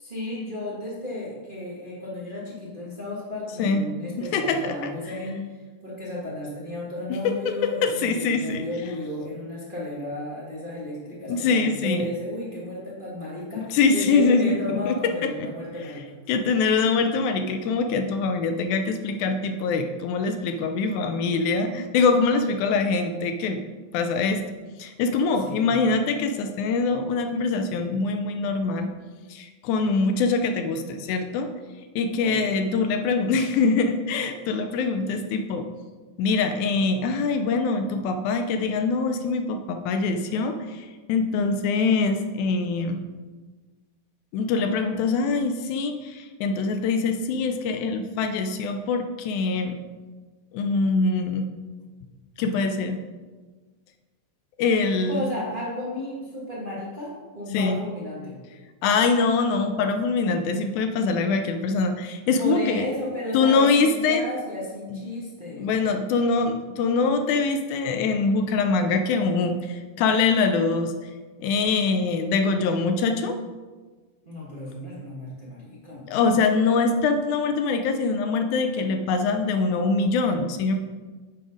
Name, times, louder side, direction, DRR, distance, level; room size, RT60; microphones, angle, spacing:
voice 1, 0.0-5.5 5.8-16.1 25.4-25.8 32.2-32.5 55.1-58.4 62.4-65.7 74.2-76.1, left 1 dB, 40° right, -7 dB, 0.6 m, -33 dB
voice 2, 4.2-4.7 7.2-8.6 11.3-12.1 13.7-14.5 14.9-15.3 16.3-23.6 23.9-24.4 24.8-28.9 29.3-31.5 32.0-35.7 36.2-43.0 44.3-49.8 50.5-51.5 52.4-53.0 54.6-55.3 57.5-57.8 58.8-62.9 63.3-64.3 64.9-65.0 65.6-70.9 71.4-73.3 76.1-80.8, left 4 dB, 80° left, 7 dB, 1.9 m, -23 dB
8.9 x 4.4 x 5.0 m, 1.4 s
omnidirectional pair, 3.7 m